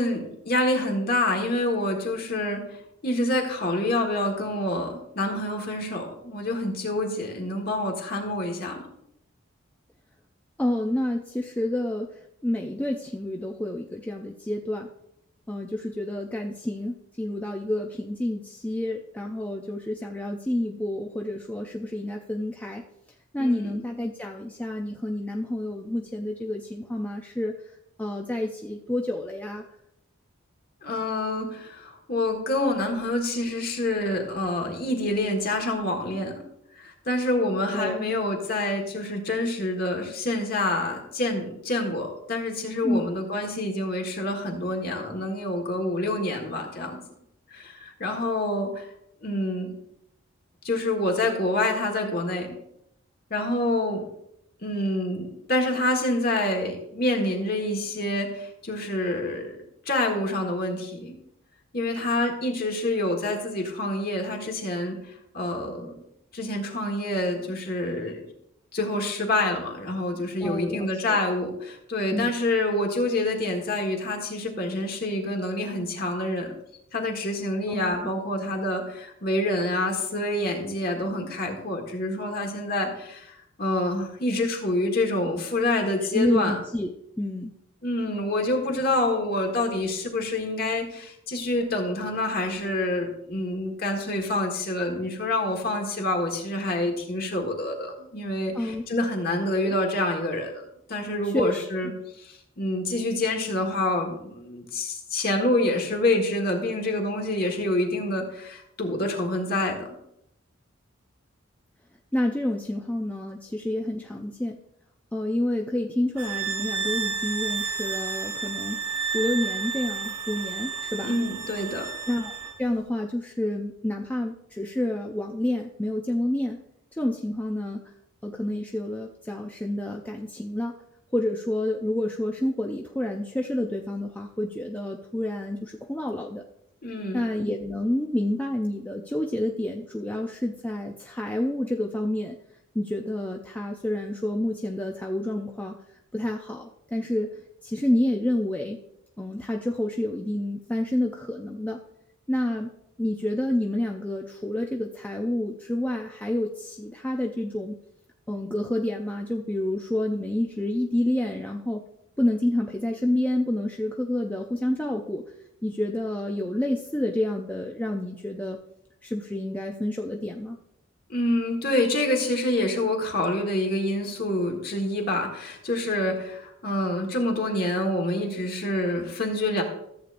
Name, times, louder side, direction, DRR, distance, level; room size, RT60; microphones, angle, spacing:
voice 1, 0.0-2.6 3.0-8.8 23.4-23.7 30.8-36.3 36.8-47.0 47.5-48.9 49.2-49.7 50.6-52.5 53.3-54.0 54.6-59.6 59.8-61.2 61.7-64.9 65.3-65.9 66.3-68.2 68.7-76.5 76.9-86.6 87.8-109.9 121.0-121.9 136.8-137.2 171.1-179.6, left 1 dB, 45° left, 2 dB, 1.6 m, -27 dB
voice 2, 10.6-12.1 12.4-14.9 15.5-22.8 23.3-27.7 28.0-29.6 37.7-38.0 42.8-43.1 70.4-71.2 72.1-72.4 77.7-78.0 86.1-86.9 87.2-87.5 98.5-98.8 99.6-99.8 101.2-101.9 112.1-114.6 115.1-121.2 122.1-126.6 127.0-127.8 128.2-130.7 131.1-136.4 137.1-142.4 142.7-145.8 146.1-147.3 147.6-148.8 149.2-151.8 152.3-152.7 153.0-157.8 158.3-161.8 162.2-165.2 165.6-168.6 169.0-170.6, left 1 dB, 5° left, 1 dB, 0.4 m, -29 dB
sound 1, 116.2-122.6, right 5 dB, 85° right, 2.2 m, -31 dB
14.0 x 8.1 x 2.5 m, 0.77 s
head